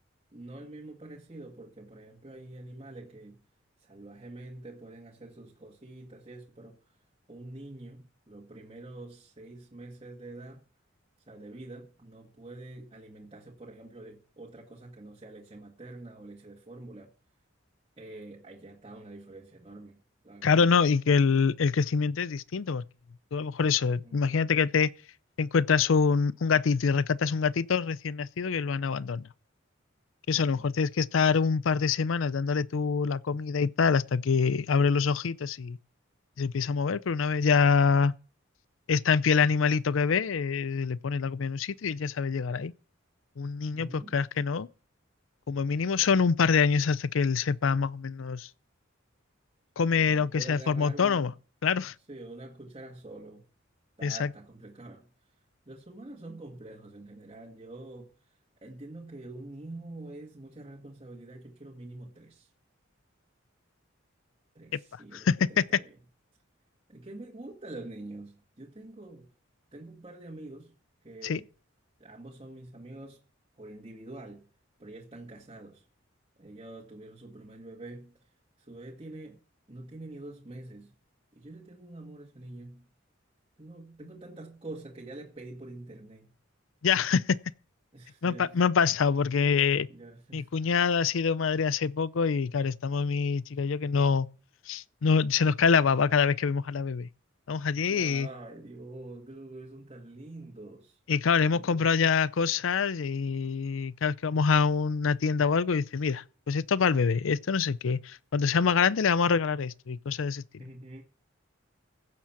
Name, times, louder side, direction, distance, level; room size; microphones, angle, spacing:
voice 1, 0.3-3.4 3.8-7.0 7.3-10.6 11.3-17.1 18.0-20.0 20.2-20.7 24.0-24.5 30.3-30.7 43.7-44.2 49.9-51.3 52.1-53.4 54.0-55.3 55.6-62.5 64.5-66.0 66.9-69.3 69.7-70.7 71.0-71.5 72.0-73.2 73.6-74.5 74.8-75.9 76.4-78.3 78.6-79.4 79.7-80.9 81.3-82.9 83.6-86.3 87.9-88.5 89.9-90.6 97.9-101.0 101.5-101.9 110.6-111.0, right 2 dB, 30° right, 1.8 m, -46 dB
voice 2, 20.4-22.8 23.3-24.9 25.4-29.3 30.3-35.8 36.4-38.1 38.9-42.7 43.4-44.7 45.5-48.5 49.8-51.3 51.6-51.9 54.0-54.3 65.1-65.6 71.2-71.4 86.8-87.4 88.2-89.9 90.3-94.3 94.7-97.1 97.5-98.3 101.1-110.4, left 5 dB, 80° left, 0.5 m, -25 dB
15.5 x 7.4 x 5.8 m
head